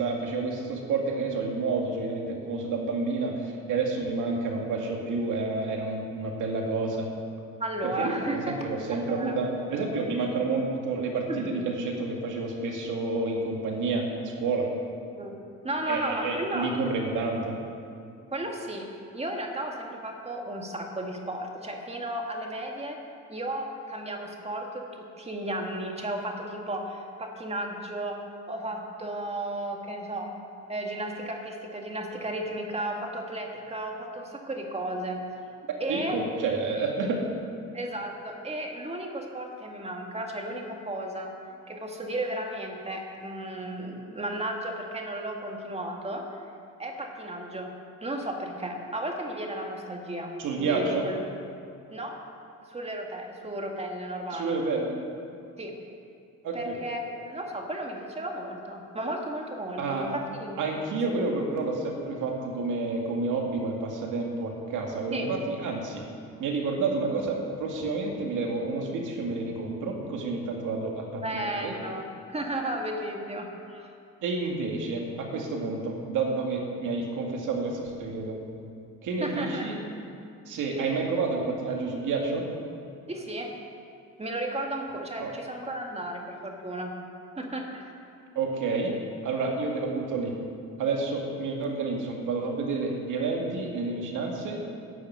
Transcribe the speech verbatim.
faceva questo sport che ne so, il nuoto, solitamente famoso da bambina, che adesso mi manca, non faccio più, era, era una bella cosa. Perché Allora, io, per esempio, l'ho sempre avuta. Per esempio, mi mancano molto le partite di calcetto che facevo spesso in compagnia, a scuola, mm. No, no, no, e, ma e lì quello, correvo tanto. quello sì. Io in realtà ho sempre fatto un sacco di sport, cioè fino alle medie io cambiavo sport tutti gli anni, cioè ho fatto tipo pattinaggio, ho fatto, che ne so, eh, ginnastica artistica, ginnastica ritmica, ho fatto atletica, ho fatto un sacco di cose. Beh, dico, E cioè, esatto, e l'unico sport che mi manca, cioè l'unica cosa che posso dire veramente, mm, mannaggia perché non l'ho continuato, è pattinaggio. Non so perché, a volte mi viene la nostalgia sul ghiaccio, di... No, sulle rotelle, su rotelle sulle normali. rotelle. Sì, Ok. perché, non so, quello mi piaceva molto, ma molto molto molto. Ah, Infatti, anch'io quello però l'ho sempre fatto come, come hobby, come passatempo a casa. Infatti, sì, anzi, mi hai ricordato una cosa, prossimamente mi levo uno sfizio e me ne ricompro, così ogni tanto vado a pattinare. bello, bellissimo. E invece, a questo punto, dato che mi hai confessato questo segreto, che ne dici se hai mai provato il pattinaggio su ghiaccio? Sì, sì, me lo ricordo ancora, cioè ci sono ancora da andare per fortuna. Ok, allora io te la butto lì. Adesso mi organizzo, vado a vedere gli eventi nelle vicinanze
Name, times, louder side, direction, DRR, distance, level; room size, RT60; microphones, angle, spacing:
voice 1, 0.0-7.1 7.8-14.7 15.9-17.5 35.9-37.2 50.4-51.0 54.3-55.0 56.4-56.7 59.8-60.1 60.6-66.0 66.4-71.7 74.2-78.4 79.0-79.8 80.5-82.4 85.2-85.3 88.4-88.9 89.2-90.3 90.8-94.6, right 3 dB, 85° right, 0 dB, 2.3 m, -29 dB
voice 2, 7.6-8.6 8.9-9.3 11.3-11.5 15.2-15.4 15.6-16.7 18.3-18.9 19.1-23.0 23.3-28.2 28.5-30.3 30.7-35.2 35.8-36.2 37.7-41.3 41.7-46.3 46.8-47.7 48.0-51.2 51.9-52.2 52.7-54.6 55.6-55.8 56.5-60.6 65.1-65.3 71.2-73.9 79.2-79.7 83.1-83.5 84.2-86.9 87.4-87.9, right 1 dB, 20° right, 1 dB, 2.1 m, -34 dB
12.0 x 7.0 x 9.4 m, 2.4 s
cardioid pair, 90°, 30 cm